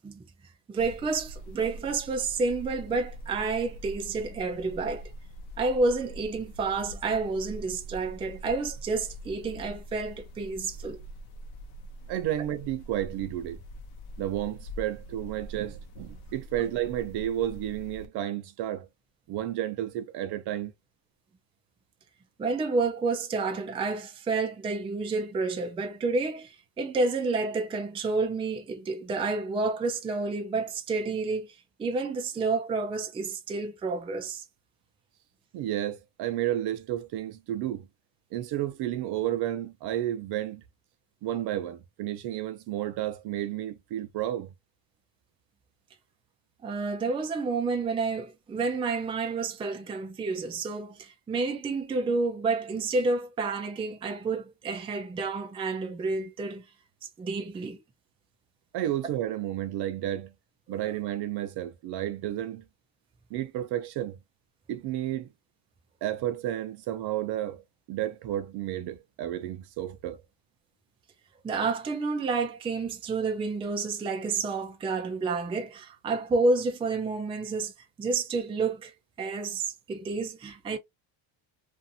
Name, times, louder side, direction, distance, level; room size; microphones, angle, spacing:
voice 1, 0.7-5.0 5.6-11.0 22.4-34.4 46.6-56.6 57.2-57.8 71.4-77.7 78.0-80.8, right 3 dB, 15° right, 0.4 m, -30 dB
sound 1, 0.8-18.1, right 1 dB, 60° left, 0.7 m, -44 dB
voice 2, 12.1-13.6 14.2-18.9 19.3-20.7 35.5-37.9 38.3-40.6 41.2-44.5 58.7-60.3 60.7-62.6 63.3-64.2 64.7-65.3 66.0-67.6 67.9-70.2, right 12 dB, 60° right, 0.6 m, -31 dB
2.6 x 2.5 x 2.6 m
cardioid pair, 145°, 44 cm